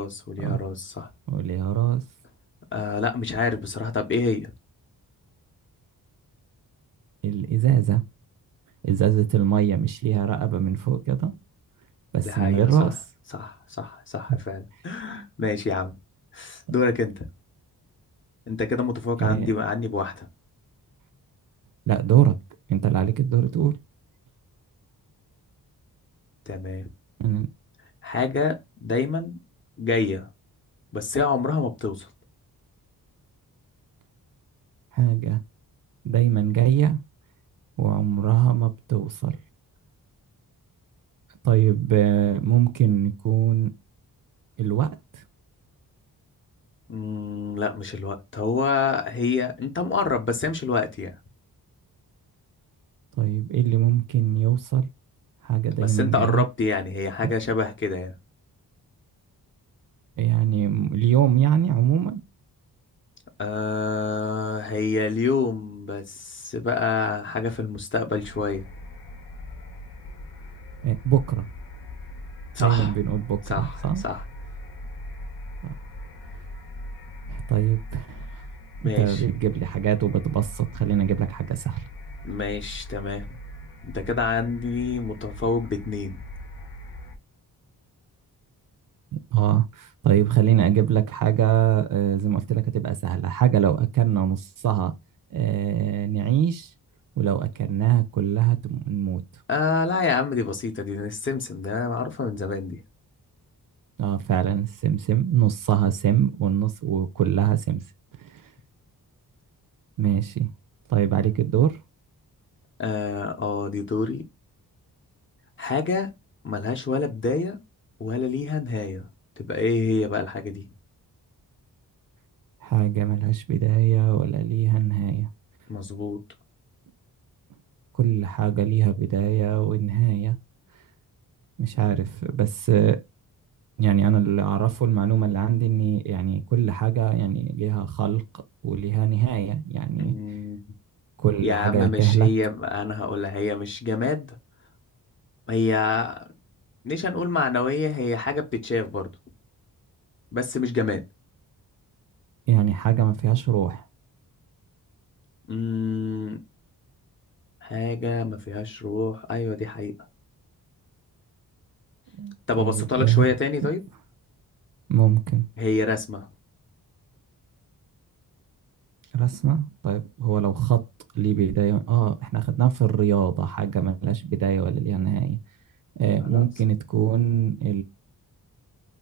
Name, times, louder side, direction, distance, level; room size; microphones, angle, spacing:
voice 1, 0.0-1.1 2.7-4.5 12.2-12.9 13.3-15.9 16.3-17.3 18.5-20.3 26.5-26.9 28.0-29.4 29.8-30.3 30.9-32.1 46.9-51.1 55.8-58.1 63.4-68.7 72.5-72.9 73.5-74.2 78.8-79.2 82.2-83.3 83.8-86.2 99.5-102.8 112.8-114.2 115.6-116.1 116.4-117.6 118.0-119.1 119.4-120.7 125.7-126.2 140.0-140.6 141.4-144.4 145.5-146.2 146.8-149.1 150.3-151.0 155.5-156.4 157.6-159.9 162.5-163.8 165.6-166.3 176.2-176.4, left 4 dB, 30° left, 0.6 m, -27 dB
voice 2, 1.3-2.0 7.2-8.0 8.8-11.4 12.1-12.9 14.3-14.4 19.2-19.5 21.9-22.4 22.7-23.8 27.2-27.5 34.9-35.4 36.0-37.0 37.8-39.3 41.4-43.7 44.6-45.0 53.2-54.9 55.4-56.5 60.2-62.2 70.8-71.5 72.6-74.0 75.6-75.7 77.3-78.3 78.8-81.8 89.3-94.9 95.3-96.7 97.2-99.2 104.0-107.8 108.3-108.4 110.0-110.5 110.9-111.8 122.6-125.3 128.0-130.4 131.6-133.0 133.8-138.2 138.6-140.1 141.2-142.3 152.5-153.8 162.2-163.3 163.6-163.7 164.9-165.5 169.1-170.8 171.1-175.4 176.0-177.8, right 11 dB, 60° right, 0.5 m, -22 dB
sound 1, 68.2-87.2, left 1 dB, 80° left, 0.8 m, -40 dB
2.7 x 2.4 x 3.4 m
wide cardioid pair, 125°, 38 cm